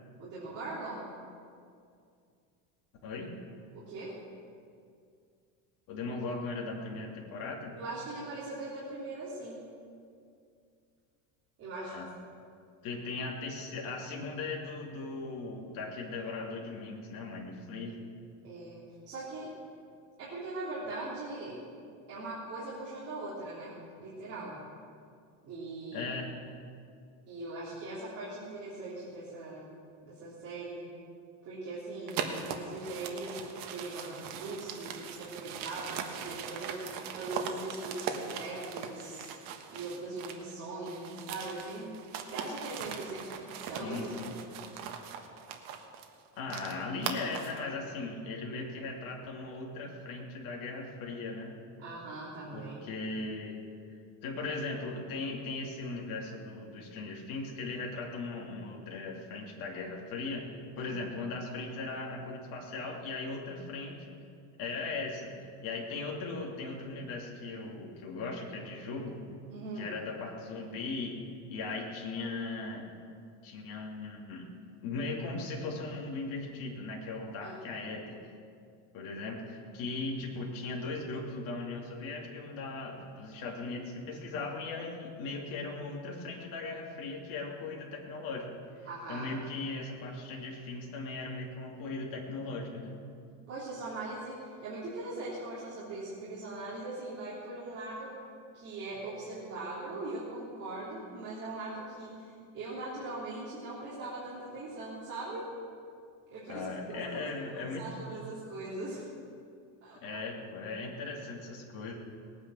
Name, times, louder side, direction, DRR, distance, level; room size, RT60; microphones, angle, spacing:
voice 1, 0.2-1.1 3.7-4.2 7.8-9.6 11.6-11.9 18.4-18.8 19.0-19.5 20.2-21.6 22.1-24.6 25.4-26.1 27.3-29.7 30.0-30.9 31.4-36.8 37.1-39.3 39.7-41.9 42.3-44.5 51.8-52.9 60.7-61.0 69.5-69.9 77.4-77.8 88.8-89.3 93.5-98.1 98.5-105.4 106.3-109.1 109.8-110.2, right 2 dB, 35° right, -9 dB, 3.3 m, -40 dB
voice 2, 3.0-3.4 5.9-7.7 11.8-12.1 12.8-17.9 25.9-26.3 43.8-44.3 46.4-51.6 52.5-53.6 54.2-60.5 60.8-64.1 64.6-65.3 65.6-69.2 69.8-71.2 71.5-72.9 73.4-74.5 74.8-78.2 78.9-88.5 89.1-93.0 106.5-107.8 110.0-111.9, left 3 dB, 55° left, -1 dB, 2.9 m, -38 dB
sound 1, 32.1-40.5 40.8-47.6, right 7 dB, 55° right, 1.4 m, -40 dB
19.0 x 9.5 x 6.3 m, 2.3 s
cardioid pair, 165°, 41 cm